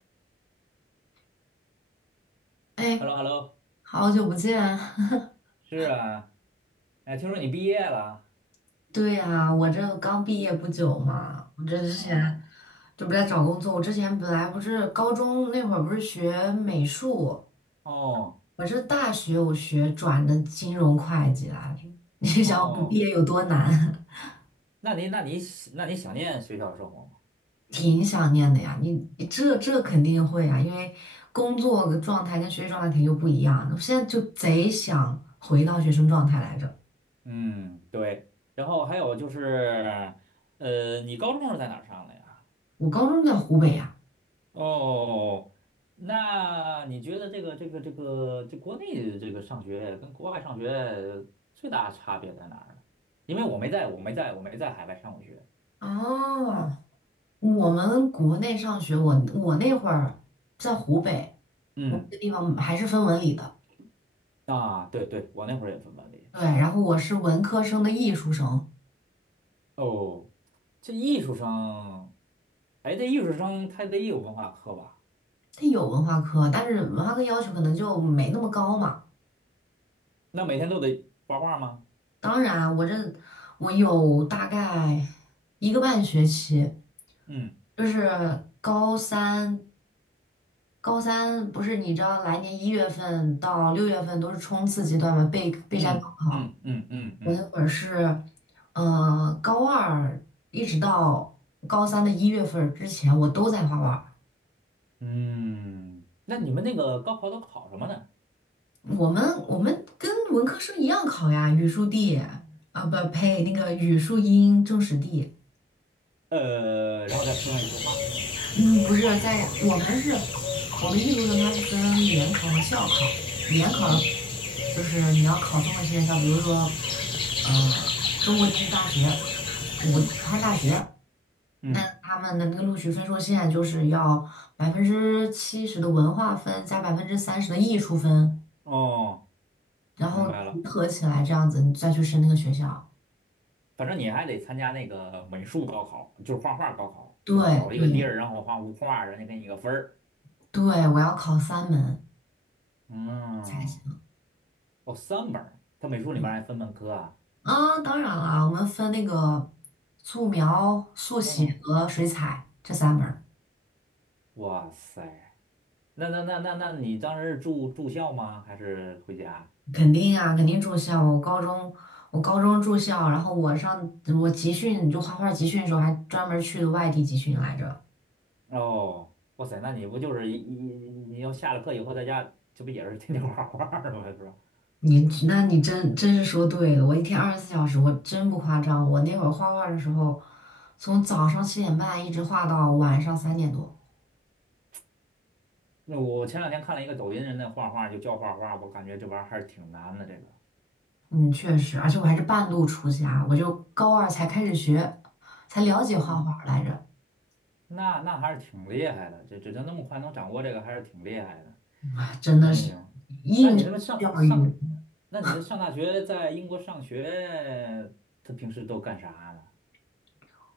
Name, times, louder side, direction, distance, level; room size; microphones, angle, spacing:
voice 1, 3.0-3.5 5.7-6.3 7.1-8.2 11.9-12.4 17.9-18.3 22.5-22.9 24.8-27.1 37.3-38.2 38.6-40.1 40.6-42.4 44.5-45.4 46.0-51.2 51.6-52.8 53.3-55.4 61.8-62.1 64.5-66.2 69.8-70.2 70.8-72.1 72.8-74.9 80.3-81.0 81.3-81.8 87.3-87.5 95.7-96.0 96.3-97.4 105.0-106.0 106.3-108.0 116.3-118.0 123.7-124.1 129.8-130.1 131.6-131.8 138.7-139.2 140.1-140.5 143.8-149.9 152.9-153.8 154.9-155.5 155.8-157.1 161.2-161.5 164.4-165.3 166.0-169.5 178.5-179.1 179.4-182.3 182.6-184.3 195.9-200.3 206.0-206.2 207.7-211.5 212.4-212.9 213.4-214.0 214.3-214.5 215.1-217.9 218.2-219.4, right 2 dB, 45° right, 0.6 m, -31 dB
voice 2, 3.9-5.3 5.8-5.9 8.9-17.4 18.6-21.9 22.2-24.4 27.7-36.7 42.8-43.9 55.8-56.8 57.4-60.1 60.6-61.3 62.2-63.5 66.3-68.7 75.6-79.0 82.2-85.1 85.6-86.7 87.8-89.7 90.8-96.4 97.2-98.2 98.7-100.2 100.5-101.3 101.6-104.0 108.8-112.4 112.7-115.3 118.5-123.1 123.5-124.0 124.7-126.7 127.2-127.9 128.2-129.2 129.8-130.9 131.7-138.4 140.0-140.3 140.6-142.8 147.3-148.1 150.5-152.0 153.5-153.9 156.1-156.3 157.4-159.5 160.0-163.2 169.7-177.8 184.8-193.7 201.1-204.9 205.2-206.8 211.8-212.7 213.2-213.6 214.0-214.7 215.2-215.4, left 1 dB, 70° left, 1.7 m, -24 dB
sound 1, 117.1-130.8, left 4 dB, 30° left, 0.5 m, -29 dB
4.6 x 3.4 x 2.7 m
head